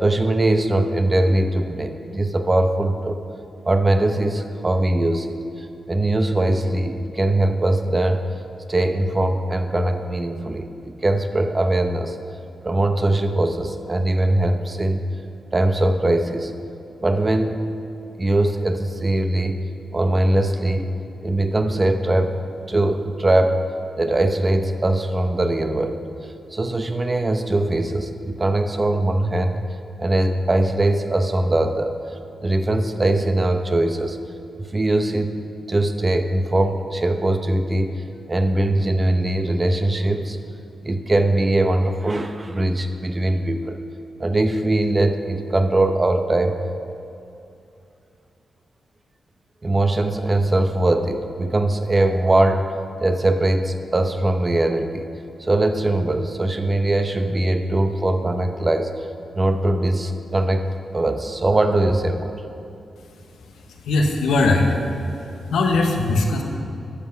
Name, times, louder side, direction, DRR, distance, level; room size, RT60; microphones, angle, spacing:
voice 1, 0.0-3.2 3.6-8.2 8.7-12.2 12.6-15.0 15.5-16.5 17.0-17.6 18.2-19.6 19.9-20.9 21.2-22.4 22.7-23.6 24.0-26.0 26.5-29.6 30.0-32.0 32.4-34.2 34.6-35.4 35.7-38.0 38.3-40.4 40.8-43.8 44.2-46.6 49.6-52.7 53.0-55.1 55.4-59.1 59.3-60.7 60.9-62.3, right 1 dB, 30° right, 7 dB, 0.8 m, -21 dB
voice 2, 63.6-64.8 65.2-66.4, left 2 dB, 90° left, 3 dB, 1.0 m, -20 dB
13.0 x 5.5 x 5.9 m, 2.7 s
cardioid pair, 60°, 0 cm